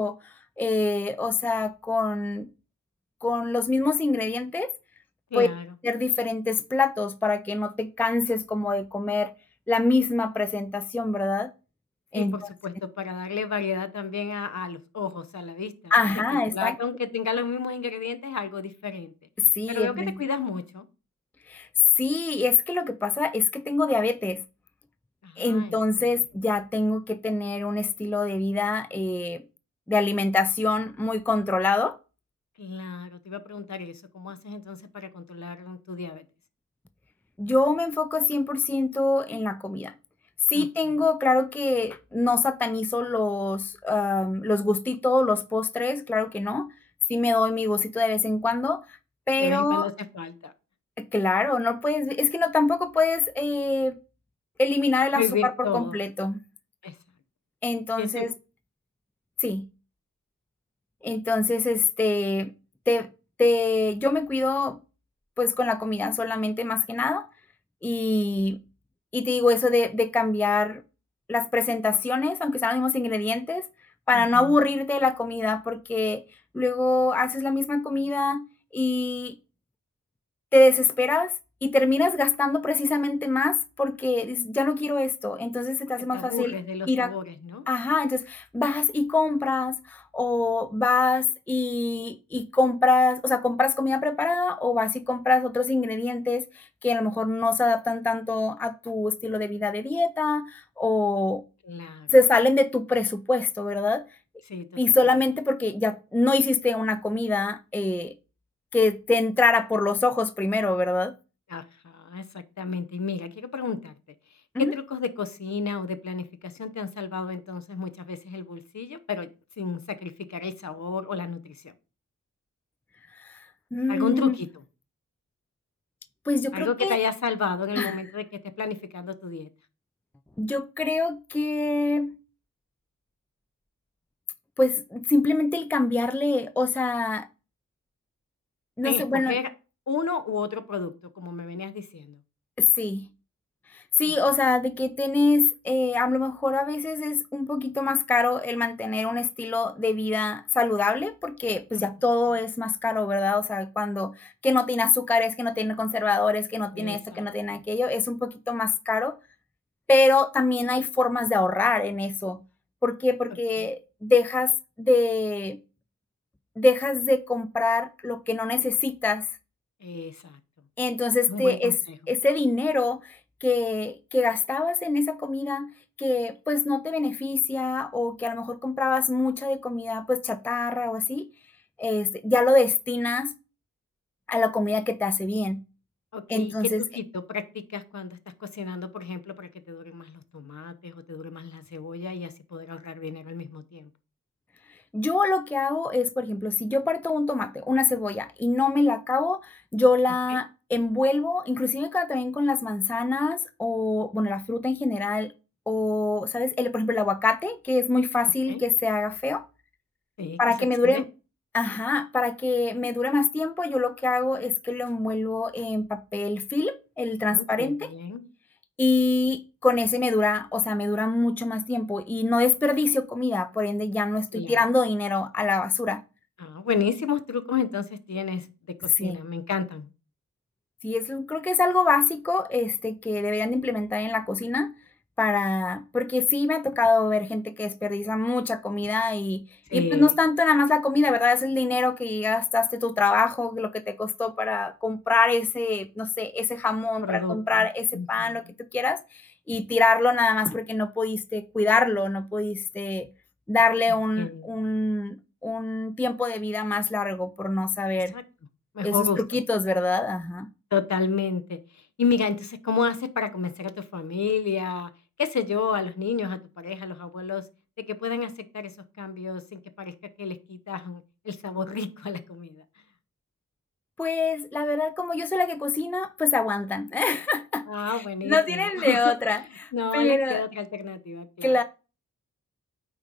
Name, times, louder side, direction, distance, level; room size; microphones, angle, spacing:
voice 1, 0.0-2.5 3.2-4.7 5.3-5.5 5.8-9.3 9.7-11.5 12.1-12.4 15.9-16.8 19.4-20.2 21.5-21.7 22.0-24.4 25.4-29.4 29.9-32.0 37.4-39.9 40.5-46.7 47.1-48.8 49.3-49.9 51.0-54.0 54.6-56.4 57.6-58.3 59.4-59.6 61.0-62.5 62.9-63.1 63.4-64.8 65.4-67.3 67.8-68.6 69.1-70.8 71.3-73.6 74.1-76.2 76.5-78.4 78.7-79.4 80.5-81.3 81.6-86.6 86.9-87.1 87.7-101.4 102.1-104.0 104.8-108.1 108.7-111.1 114.5-114.7 123.2-123.4 123.7-124.4 126.3-127.0 127.8-127.9 130.4-132.1 134.6-137.3 138.8-139.4 142.6-143.0 143.7-159.1 159.9-162.4 162.8-164.5 164.8-165.6 166.6-169.3 170.8-171.8 172.1-175.7 176.0-181.2 181.8-183.3 184.3-185.6 186.3-186.8 194.9-205.3 205.7-209.5 210.4-211.0 211.5-217.9 218.8-226.0 229.0-229.2 230.8-234.7 235.2-239.4 239.7-248.4 248.7-249.2 249.5-253.1 253.5-258.1 258.8-260.5 274.0-280.4 281.4-281.6, left 3 dB, 5° left, 0.3 m, -24 dB
voice 2, 5.3-5.6 12.1-16.1 16.5-19.1 19.7-20.8 25.2-25.8 26.0-26.2 32.6-36.2 40.5-40.7 49.4-50.5 55.2-56.0 56.8-56.9 58.0-58.3 74.1-74.5 86.1-87.7 101.6-102.1 104.5-105.0 111.5-113.9 114.6-119.3 119.6-121.7 123.9-124.5 126.5-128.2 128.6-129.5 138.8-139.5 139.9-142.2 151.7-151.8 156.7-157.6 163.6-163.7 169.8-170.4 171.3-171.7 186.1-193.9 200.3-200.4 208.5-208.6 210.2-210.4 210.8-211.0 217.3-218.3 224.3-224.6 226.4-228.5 228.8-229.9 239.7-240.1 247.0-247.7 247.9-248.5 254.2-254.6 258.1-258.2 258.7-259.4 260.7-264.9 265.2-267.4 267.8-268.7 269.0-272.6 277.7-279.1 279.7-281.6, left 6 dB, 55° left, 0.7 m, -31 dB
8.7 x 3.1 x 5.2 m
wide cardioid pair, 90°, 33 cm